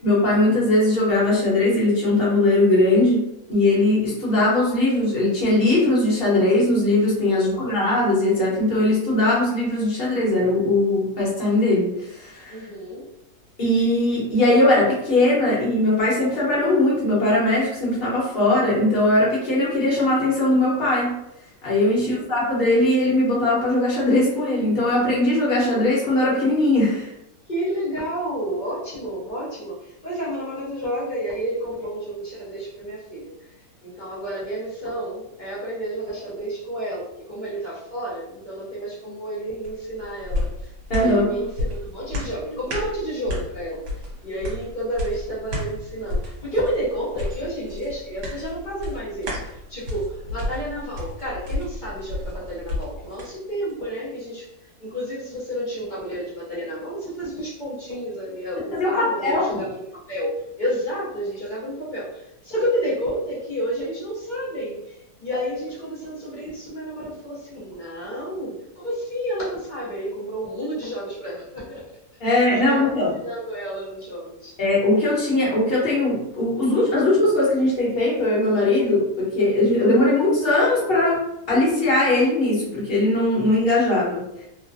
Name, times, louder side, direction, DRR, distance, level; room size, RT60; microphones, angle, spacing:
voice 1, 0.0-12.7 13.6-21.1 21.6-27.1 40.9-41.3 58.7-59.6 72.2-73.1 74.6-81.2 81.5-84.2, left 2 dB, 40° left, -7 dB, 1.1 m, -20 dB
voice 2, 7.3-7.8 12.5-13.1 21.9-22.2 27.5-33.3 33.8-40.7 41.0-54.5 54.8-71.8 72.2-72.9 73.2-74.5, equal, 65° left, -8 dB, 0.4 m, -30 dB
sound 1, 39.6-53.3 53.7-53.8, left 2 dB, 60° right, 1.2 m, -32 dB
3.0 x 2.1 x 2.6 m, 0.83 s
omnidirectional pair, 1.8 m